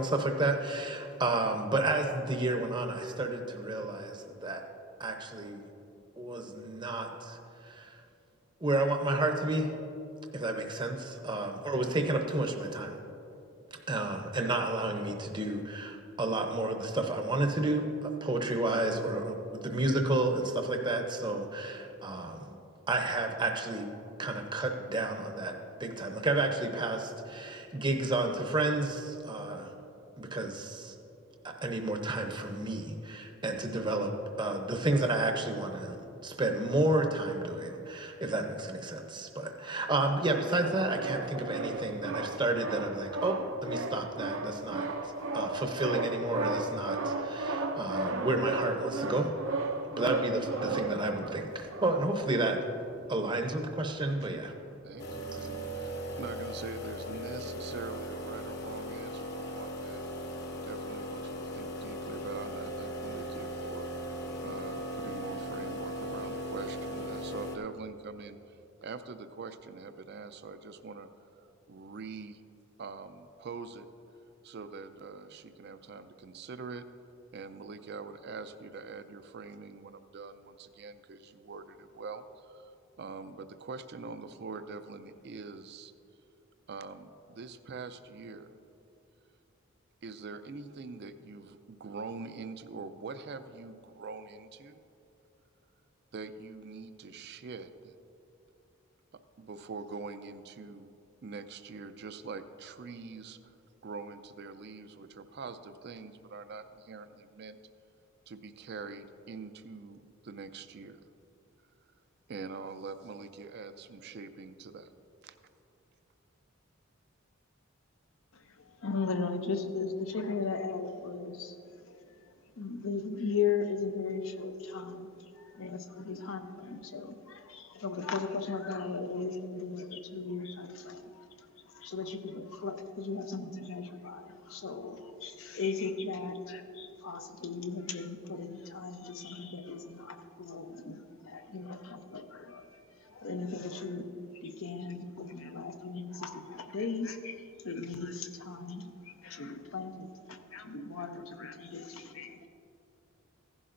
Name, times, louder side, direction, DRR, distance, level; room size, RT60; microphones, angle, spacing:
voice 1, 0.0-4.6 5.0-5.7 6.2-7.4 7.6-8.0 8.6-9.7 10.3-13.0 13.7-22.6 22.9-23.9 24.2-25.5 25.8-29.7 30.2-30.9 31.4-49.3 49.9-52.6 53.1-54.5, right 2 dB, 25° right, 4 dB, 0.7 m, -31 dB
sound 1, 40.6-52.3 52.9-53.0 53.2-53.4 53.8-55.2 55.4-57.2, right 2 dB, 85° right, 0.8 m, -35 dB
voice 2, 54.8-60.0 60.6-63.9 64.4-71.1 71.4-72.4 72.8-73.9 74.4-76.9 77.3-82.7 83.0-85.9 86.7-88.6 90.0-94.8 96.1-97.9 99.4-100.9 101.2-103.5 103.8-107.6 108.3-111.0 112.3-114.9 115.2-115.4, right 4 dB, 55° right, 10 dB, 0.4 m, -44 dB
sound 2, 55.0-67.6, equal, 55° left, 1.1 m, -38 dB
voice 3, 118.8-121.5 121.9-122.0 122.6-125.1 125.5-131.2 131.7-142.7 143.1-144.1 144.4-152.5, left 5 dB, 75° left, 7 dB, 0.7 m, -37 dB
15.5 x 11.0 x 2.5 m, 2.7 s
head